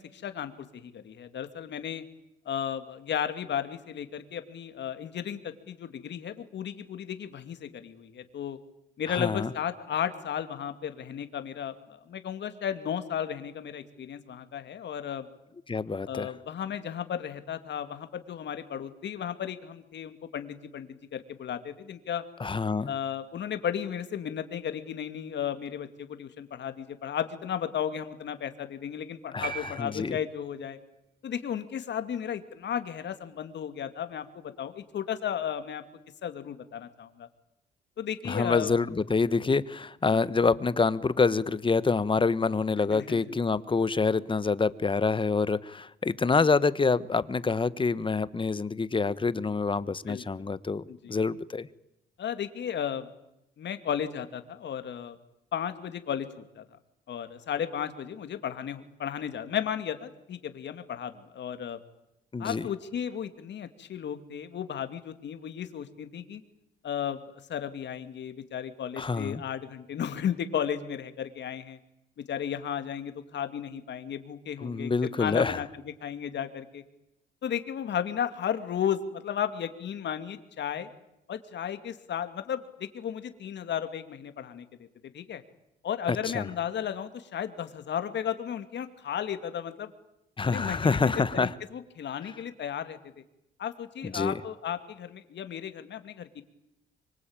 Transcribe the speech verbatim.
शिक्षा कानपुर से ही करी है। दरअसल मैंने अ, ग्यारहवीं बारहवीं से लेकर के अपनी अ, इंजीनियरिंग तक की जो डिग्री है वो पूरी की पूरी देखिए वहीं से करी हुई है। तो मेरा लगभग हाँ। सात आठ साल वहाँ पे रहने का मेरा अ, मैं कहूँगा शायद नौ साल रहने का मेरा एक्सपीरियंस वहाँ का है और क्या अ, बात है! वहाँ मैं जहाँ पर रहता था, वहाँ पर जो हमारे पड़ोसी वहाँ पर एक हम थे उनको पंडित जी, पंडित जी करके बुलाते थे जिनका हाँ। अ, उन्होंने बड़ी मेरे से मिन्नतें करी कि नहीं-नहीं अ, मेरे बच्चे को ट्यूशन पढ़ा दीजिए, पढ़ा आप जितना बताओगे हम उतना पैसा दे देंगे लेकिन पढ़ा दो, पढ़ा दो जी। चाहे जो हो जाए। तो देखिए उनके साथ भी मेरा इतना गहरा संबंध हो गया था, मैं आपको बताऊँ एक छोटा-सा अ, मैं आपको किस्सा ज़रूर बताना चाहूँगा। तो देखिए हाँ, बस अ ज़रूर बताइए। देखिए अ, जब आपने कानपुर का ज़िक्र किया तो हमारा भी मन होने लगा कि क्यों आपको वो शहर इतना ज़्यादा प्यारा है और इतना ज़्यादा कि आप आपने कहा कि मैं अपनी ज़िंदगी के आखिरी दिनों में वहाँ बसना बिल्कुल। चाहूँगा, तो जी। ज़रूर बताइए। अ, देखिए अ, मैं कॉलेज जाता था और पाँच बजे कॉलेज छूटता था और साढ़े पाँच बजे मुझे पढ़ाने हो पढ़ाने जा मैं मान गया था ठीक है भैया मैं पढ़ा दूँगा और आप जी। सोचिए वो इतने अच्छे लोग थे, वो भाभी जो थीं वो ये सोचती थीं कि अ, सर अभी आएँगे, बेचारे कॉलेज से हाँ। आठ घंटे नौ घंटे कॉलेज में रह कर के आए हैं, बेचारे यहाँ आ जाएँगे तो खा भी नहीं पाएँगे, भूखे होंगे, हुँ, फिर बिल्कुल। खाना बना कर के खाएँगे जा कर के। तो देखिए वो भाभी ना हर रोज़ मतलब आप यकीन मानिए चाय और चाय के साथ मतलब देखिए वो मुझे तीन हज़ार रुपए एक महीने पढ़ाने के देते थे, ठीक है? और अगर मैं अच्छा। अंदाज़ा लगाऊँ तो शायद दस हज़ार रुपए का तो मैं उनके यहाँ खा लेता था मतलब पूरे महीने में जिस तरीके से वो खिलाने के लिए तैयार रहते थे। आप सोचिए जी। आप आपके घर में या मेरे घर में अपने घर की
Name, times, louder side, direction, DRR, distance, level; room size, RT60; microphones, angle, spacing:
voice 1, 0.0-2.0 2.5-8.6 9.0-15.3 16.0-22.2 22.9-30.8 31.2-35.8 36.2-37.3 38.0-38.7 42.9-43.4 50.1-50.5 51.0-51.2 52.2-53.1 53.6-55.2 55.5-56.6 57.1-61.8 62.4-66.4 66.8-71.8 72.2-75.7 76.0-76.8 77.4-80.9 81.3-84.9 85.1-85.4 85.8-89.9 90.4-93.0 93.6-96.4, left 9 dB, 60° left, 9 dB, 2.6 m, -34 dB
voice 2, 9.2-9.5 15.7-16.3 22.4-22.9 29.3-30.2 38.2-51.7 62.3-62.7 69.0-69.4 74.6-75.6 86.3-86.5 90.4-91.5 94.0-94.3, left 4 dB, 25° left, 16 dB, 1.2 m, -26 dB
sound 1, 29.4-30.7, right 10 dB, 50° right, 1.6 m, -40 dB
25.0 x 24.0 x 9.0 m, 0.86 s
cardioid pair, 90°, 20 cm